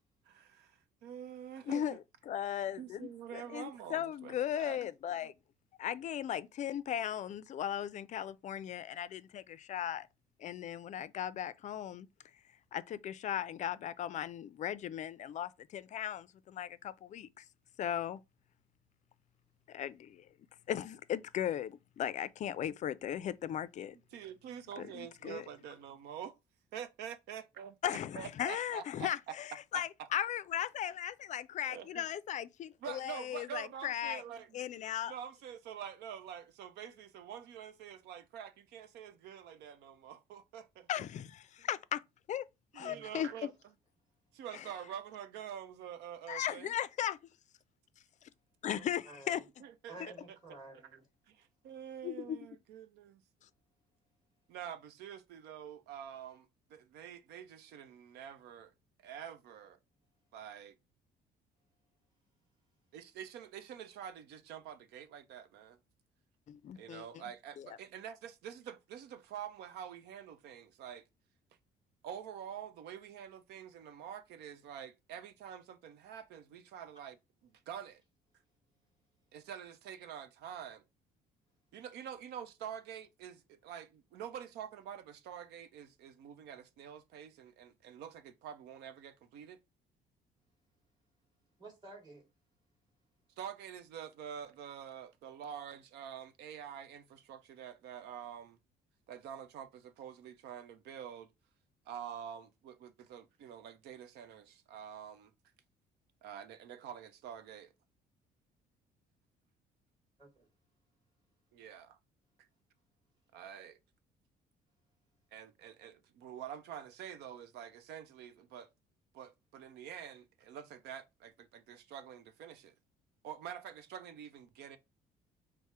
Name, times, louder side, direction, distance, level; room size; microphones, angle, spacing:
voice 1, 0.3-2.0 2.8-4.8 23.9-26.3 26.7-29.1 29.7-30.1 31.6-32.1 32.8-34.6 35.1-41.0 42.7-43.5 44.3-46.7 49.6-49.9 51.3-53.2 54.5-58.7 59.0-59.8 60.3-60.7 62.9-65.8 66.8-71.1 72.0-77.2 77.4-78.0 79.3-80.8 81.7-89.6 93.4-98.6 99.1-101.3 101.9-105.3 106.2-107.7 111.5-112.0 113.3-113.8 115.3-118.7 119.1-122.7 123.2-124.8, right 9 dB, 80° right, 0.6 m, -47 dB
voice 2, 1.7-5.3 5.8-10.1 10.4-12.1 12.7-17.4 17.8-18.2 19.7-20.3 20.7-24.0 24.8-25.5 27.8-34.2 34.5-35.1 40.9-42.0 42.3-42.4 42.7-43.5 44.5-44.6 46.3-47.2 48.6-49.4 50.0-50.1 52.0-52.4 66.5-67.0 67.6-67.8, left 10 dB, 45° left, 0.4 m, -37 dB
voice 3, 42.9-43.4 48.7-49.4 49.9-51.1 91.6-92.3 110.2-110.5, right 2 dB, 25° right, 2.7 m, -52 dB
4.6 x 2.1 x 4.2 m
cardioid pair, 110°, 17 cm